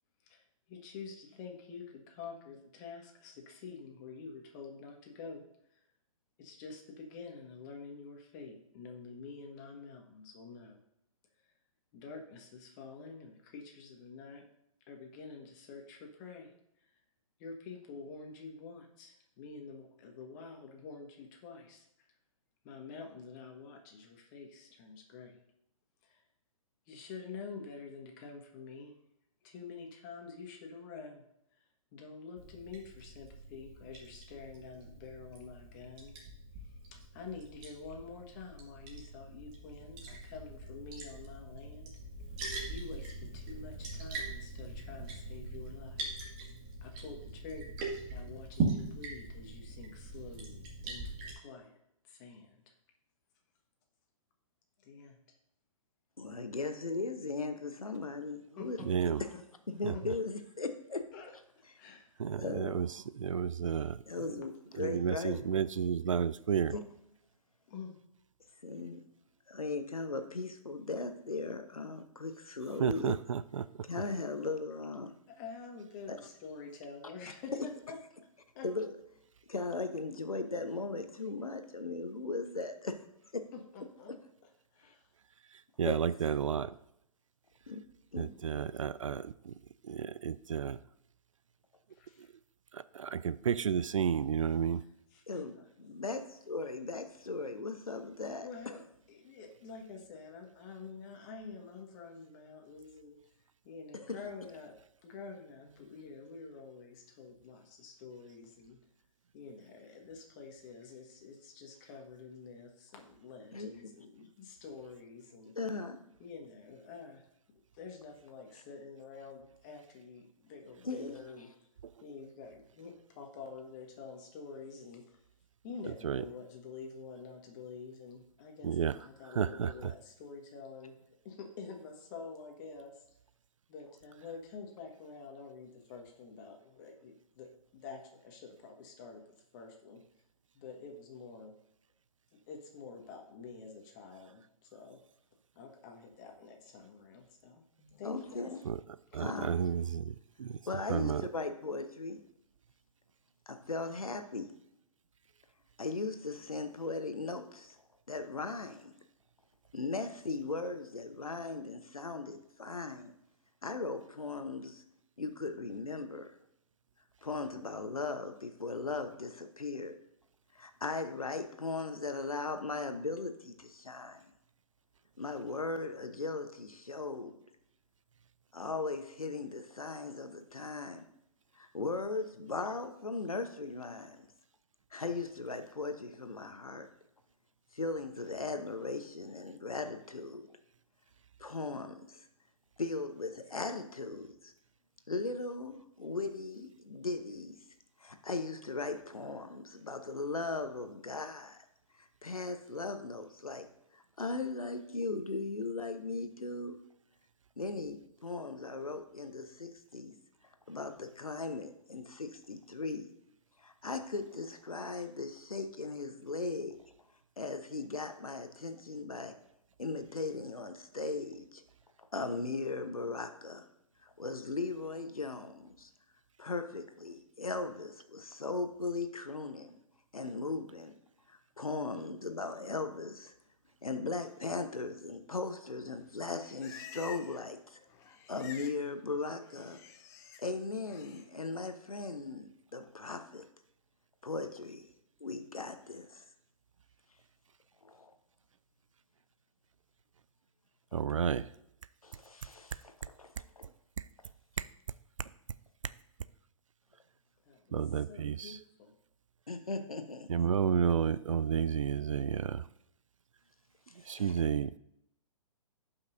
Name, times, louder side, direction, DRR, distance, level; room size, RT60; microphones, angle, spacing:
voice 1, 0.2-5.4 5.7-5.8 6.4-10.8 11.4-11.5 11.9-14.4 14.9-16.5 16.8-16.9 17.4-22.1 22.6-25.4 26.0-26.2 26.9-28.9 29.4-31.2 31.6-36.1 36.6-41.9 42.7-46.0 46.8-47.8 48.1-51.8 52.0-52.7 54.8-55.2 58.6-58.9 59.3-59.4 59.9-60.0 61.1-62.2 67.7-68.0 75.3-78.3 78.5-78.7 83.5-84.1 84.7-85.1 86.2-86.6 91.9-92.3 94.4-94.7 95.1-95.7 95.9-96.0 98.4-103.2 103.6-104.7 105.0-108.8 109.3-115.5 116.2-117.3 117.7-121.7 122.0-125.2 125.6-133.0 133.7-139.2 139.5-140.0 140.5-141.5 142.3-145.0 145.5-148.5 149.1-149.5 257.4-257.8 258.1-259.0, left 5 dB, 35° left, 2 dB, 1.7 m, -48 dB
Liquid, 32.4-51.3, right 3 dB, 30° right, 2.0 m, -41 dB
voice 2, 56.2-58.8 59.7-61.0 62.4-62.8 64.1-65.4 66.7-66.8 68.6-69.0 69.5-73.1 73.9-75.1 76.1-76.2 77.5-77.7 78.6-78.9 79.5-83.0 83.3-83.5 85.8-86.0 87.7-87.8 88.1-88.3 95.3-98.8 103.9-104.1 113.5-113.7 115.6-116.0 120.8-121.1 148.0-148.6 149.2-149.5 150.7-152.2 153.5-154.5 155.8-157.8 158.1-159.0 159.7-163.1 163.6-164.8 165.2-166.3 167.2-170.0 170.5-174.3 175.2-177.4 178.5-181.1 181.5-184.3 184.9-186.9 187.7-190.5 191.4-192.2 192.8-194.5 195.1-197.6 198.0-201.6 202.0-203.7 203.9-206.8 207.6-210.2 210.7-213.1 213.6-216.8 217.4-219.3 219.8-221.6 222.1-223.7 224.0-225.9 226.4-229.8 230.1-231.0 231.3-233.3 233.8-237.8 238.1-239.8 240.4-243.5 244.2-244.9 245.2-246.2 247.8-248.1 252.0-253.7 259.5-260.3 263.9-264.3, left 3 dB, 80° left, 8 dB, 1.0 m, -38 dB
voice 3, 58.9-59.2 59.8-59.9 62.2-62.9 63.2-64.0 64.7-66.7 72.8-73.7 85.8-86.7 88.2-89.5 89.8-90.8 92.7-94.8 126.0-126.2 128.6-128.9 129.4-129.9 148.7-148.8 149.1-150.6 150.9-151.2 250.9-251.5 254.6-254.7 257.7-258.6 260.3-262.7 264.1-264.7, right 7 dB, 65° right, 16 dB, 0.4 m, -31 dB
Livestock farm animals working animals, 236.1-237.5 237.8-238.8 239.1-240.4 240.9-241.3, left 9 dB, 15° left, 0.5 m, -50 dB
16.5 x 5.7 x 2.7 m, 0.78 s
figure-of-eight pair, 120°, 18 cm